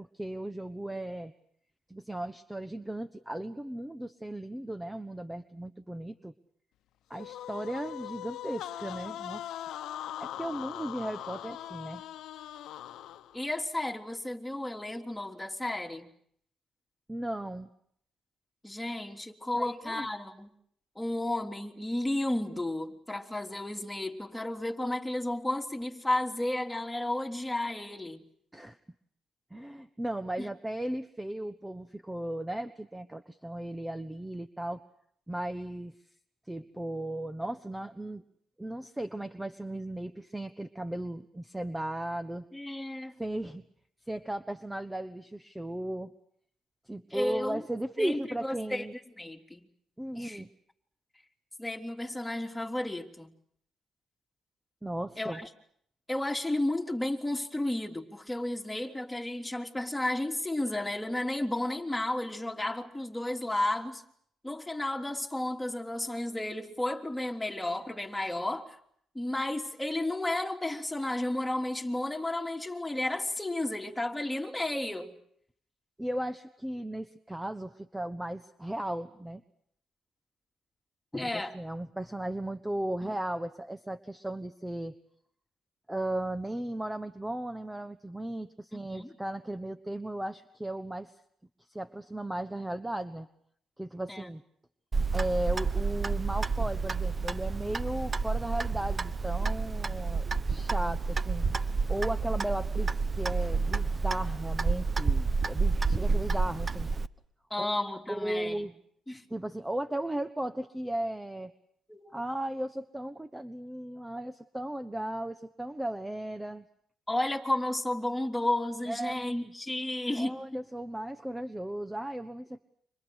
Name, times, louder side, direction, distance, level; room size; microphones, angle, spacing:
voice 1, 0.0-1.3 1.9-6.3 7.1-9.5 10.2-12.0 17.1-17.7 19.5-20.1 28.5-28.8 29.5-34.8 35.3-35.9 36.5-38.2 38.6-42.5 43.2-43.6 44.1-46.1 46.9-48.9 50.0-50.5 54.8-55.4 76.0-79.4 81.5-85.0 85.9-91.1 91.6-93.3 93.8-94.4 95.1-101.5 101.9-106.9 107.6-107.7 108.1-108.7 109.3-111.5 112.1-116.6 118.9-119.5 120.2-122.6, right 1 dB, 10° right, 1.2 m, -36 dB
sound 1, 7.1-13.5, left 12 dB, 80° left, 1.1 m, -41 dB
voice 2, 13.3-16.1 18.6-20.5 21.0-28.2 30.4-30.5 42.5-43.1 47.1-47.6 48.0-48.9 49.2-49.7 50.2-50.4 51.6-53.3 55.2-55.5 56.1-64.0 64.4-68.8 69.2-75.1 81.1-81.6 83.0-83.1 88.7-89.1 94.1-94.3 107.5-108.7 109.1-109.2 111.9-112.1 117.1-120.4, left 1 dB, 10° left, 3.4 m, -33 dB
Clock, 94.9-107.1, right 4 dB, 30° right, 1.1 m, -29 dB
30.0 x 26.5 x 6.5 m
cardioid pair, 90°, 0 cm